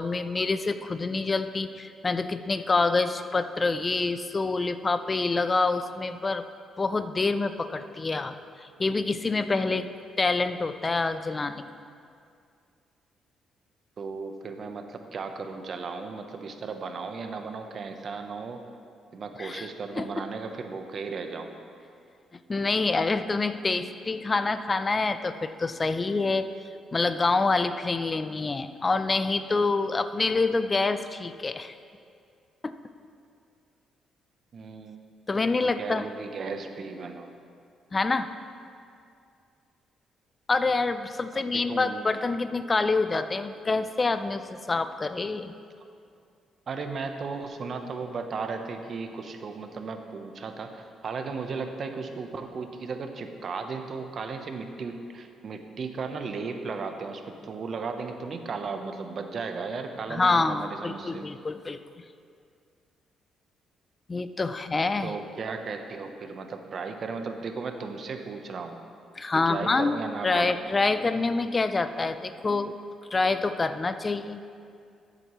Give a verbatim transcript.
मे मेरे से खुद नहीं जलती। मैं तो कितने कागज पत्र ये सो लिफाफे लगा उसमें, पर बहुत देर में पकड़ती है आग। ये भी किसी में पहले टैलेंट होता है आग जलाने का। तो फिर मैं मतलब क्या करूं, जलाऊं मतलब इस तरह बनाऊं या ना बनाऊं, क्या ऐसा ना हो कि मैं कोशिश कर दूं बनाने का फिर भूखे ही रह जाऊं। नहीं, अगर तुम्हें टेस्टी खाना खाना है तो फिर तो सही है, मतलब गांव वाली फीलिंग लेनी है, और नहीं तो अपने लिए तो गैस ठीक है। तुम्हें नहीं लगता? गैस भी बनो है ना। और यार सबसे मेन बात, बर्तन कितने काले हो जाते हैं, कैसे आदमी उसे साफ करे। अरे मैं तो सुना था वो बता रहे थे कि कुछ लोग, मतलब मैं पूछा था, हालांकि मुझे लगता है कि उसके ऊपर कोई चीज़ अगर चिपका दें तो काले से मिट्टी मिट्टी का ना लेप लगाते हैं उस पर, तो वो लगा देंगे तो नहीं काला मतलब बच जाएगा यार, काला नहीं होगा हाँ मेरे समझ बिल्कुल से। बिल्कुल बिल्कुल, ये तो है। तो क्या कहती हो फिर, मतलब ट्राई करें? मतलब देखो मैं तुमसे पूछ रहा हूँ कि हाँ ट्राई करूँ या हाँ, ना ट्राई करूँ। ट्राई करने में क्या जाता है, देखो ट्राई तो करना चाहिए।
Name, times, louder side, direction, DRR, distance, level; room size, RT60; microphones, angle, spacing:
voice 1, 0.0-6.5 6.8-9.9 10.2-11.6 19.4-19.7 19.9-20.1 22.5-26.5 26.9-31.8 32.6-32.7 35.3-36.0 37.9-38.3 40.5-45.5 60.1-61.8 64.1-65.1 69.2-72.7 73.1-74.4, left 3 dB, 30° left, 11 dB, 0.5 m, -26 dB
voice 2, 14.0-18.6 19.1-21.5 34.5-35.0 35.6-37.4 41.3-42.0 46.7-61.3 65.0-68.8 69.5-70.7, right 4 dB, 50° right, 6 dB, 0.8 m, -35 dB
13.5 x 7.8 x 3.1 m, 2.4 s
cardioid pair, 90°, 0 cm